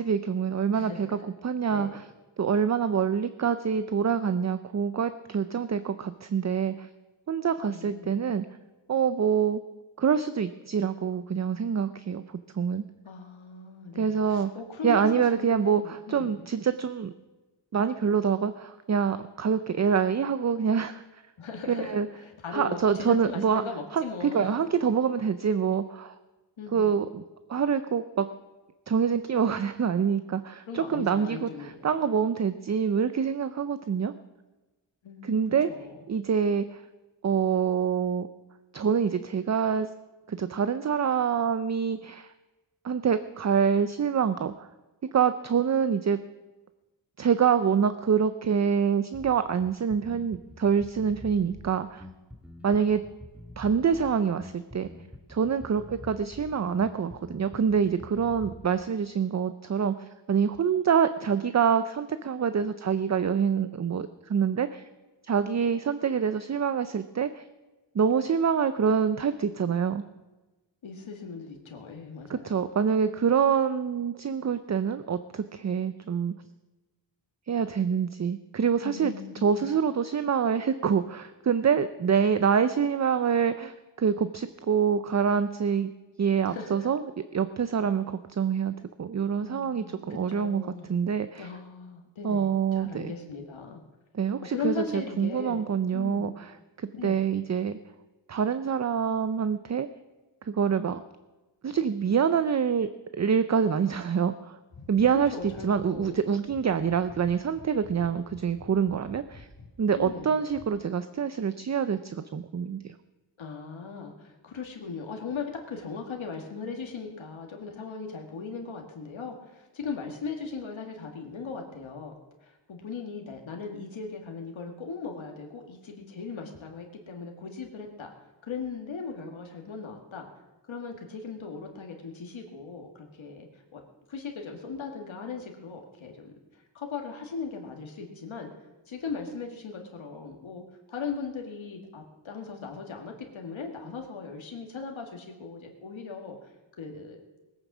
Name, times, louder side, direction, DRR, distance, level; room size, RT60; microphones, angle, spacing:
voice 1, 0.0-2.0 2.4-6.9 7.3-8.5 8.9-9.6 10.0-12.2 12.5-12.8 13.9-14.5 14.8-17.1 17.7-21.0 21.7-22.1 22.5-23.6 23.9-26.1 26.7-27.2 27.5-28.3 28.9-34.1 35.2-35.7 36.1-36.8 37.2-38.3 38.7-39.9 40.3-42.3 42.8-44.7 45.1-46.2 47.2-52.0 52.6-53.0 53.6-54.9 55.3-64.9 65.2-67.4 67.9-70.0 72.3-76.3 77.5-79.1 79.4-85.9 86.2-87.0 87.3-91.5 92.2-93.1 94.1-96.5 96.8-97.8 98.3-99.9 100.4-101.0 101.6-102.9 103.1-104.6 104.9-105.3 105.6-109.5 109.8-112.9, right 7 dB, 40° right, 12 dB, 0.5 m, -26 dB
voice 2, 0.7-1.3 1.7-2.0 7.7-8.1 13.1-16.5 21.4-24.6 26.6-26.9 30.7-31.9 35.0-35.4 35.7-36.0 52.7-52.8 70.8-72.5 78.8-79.7 86.4-86.9 89.4-91.0 91.4-93.8 94.5-95.6 95.9-96.3 96.9-97.2 105.1-106.2 109.9-110.3 113.4-122.1 122.4-128.1 128.4-130.3 130.7-133.8 134.1-136.3 136.7-138.5 138.9-140.6 140.9-147.2, left 5 dB, 85° left, 2 dB, 2.0 m, -38 dB
Bass guitar, 49.1-58.7, left 1 dB, 5° right, 1.4 m, -46 dB
sound 1, 104.7-106.1 106.4-110.1 110.5-110.7, left 3 dB, 50° left, 3.0 m, -49 dB
19.5 x 8.9 x 6.1 m, 1.1 s
wide cardioid pair, 160°, 46 cm